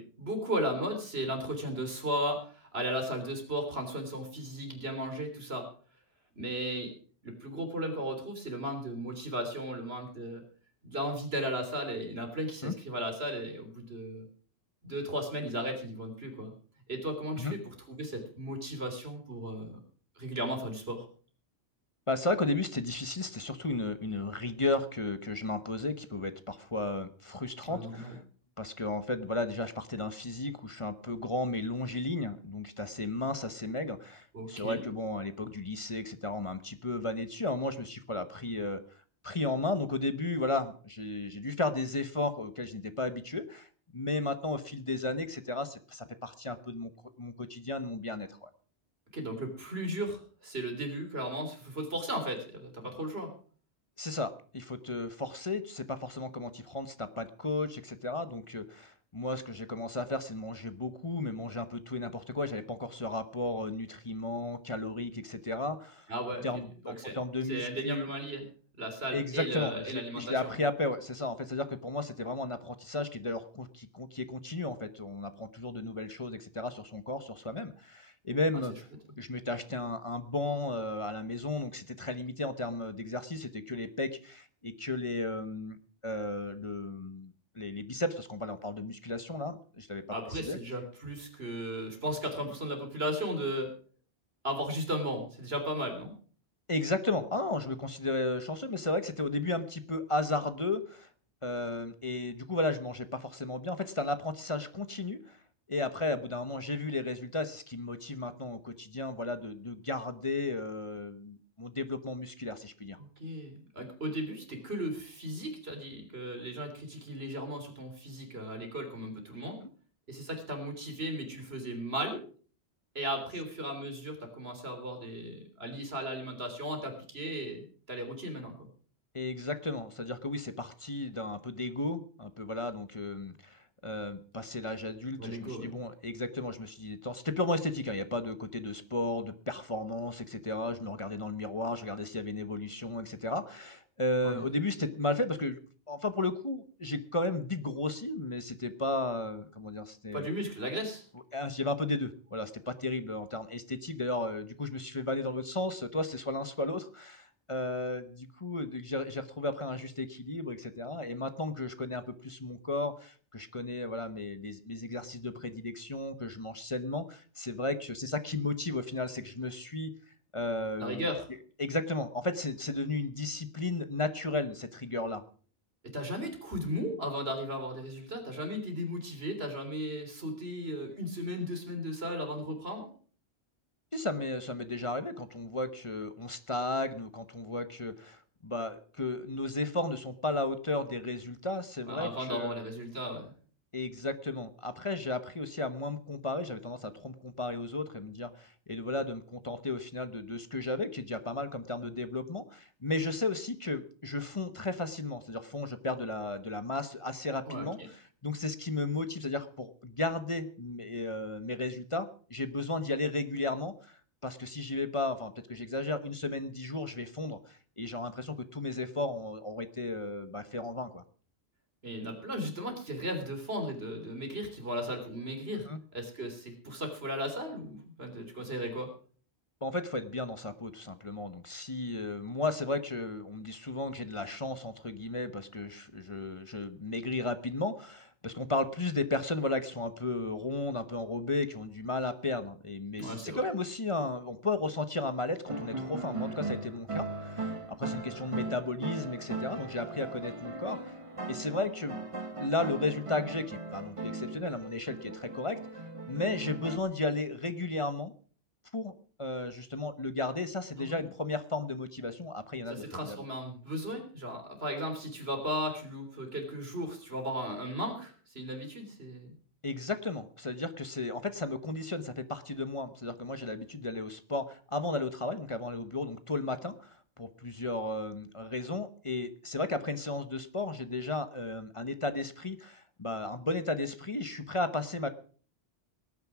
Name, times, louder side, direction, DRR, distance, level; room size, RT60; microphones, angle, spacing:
voice 1, 0.0-5.7 6.4-6.9 7.2-10.4 10.8-14.3 14.8-16.5 16.9-17.6 17.9-19.8 20.2-21.0 27.7-28.2 34.3-34.8 49.1-53.3 66.1-67.2 67.5-68.5 68.8-70.5 90.1-93.7 94.4-96.1 113.0-119.6 120.1-122.2 123.0-128.7 135.2-135.8 144.2-144.4 150.1-151.0 170.8-171.3 175.9-182.9 191.9-193.3 207.5-207.7 221.8-228.9 243.0-243.4 260.8-261.0 262.7-269.3, equal, 65° right, 5 dB, 3.8 m, -36 dB
voice 2, 22.1-28.2 28.6-38.8 39.2-46.9 47.2-48.5 54.0-66.1 66.4-68.1 69.1-78.7 79.2-85.8 86.0-90.0 90.3-90.6 96.7-101.1 101.4-105.4 105.7-113.0 119.6-119.7 129.1-145.6 145.9-150.3 151.3-169.9 170.3-171.1 171.6-175.2 183.9-192.6 193.7-214.0 214.2-221.0 225.7-225.8 229.6-250.9 251.3-252.0 252.4-258.1 258.7-258.9 259.2-263.2 269.6-285.1, left 2 dB, 30° left, 11 dB, 1.0 m, -34 dB
sound 1, 245.5-256.8, right 3 dB, 30° right, 1.3 m, -38 dB
18.5 x 9.4 x 6.0 m, 0.43 s
omnidirectional pair, 1.1 m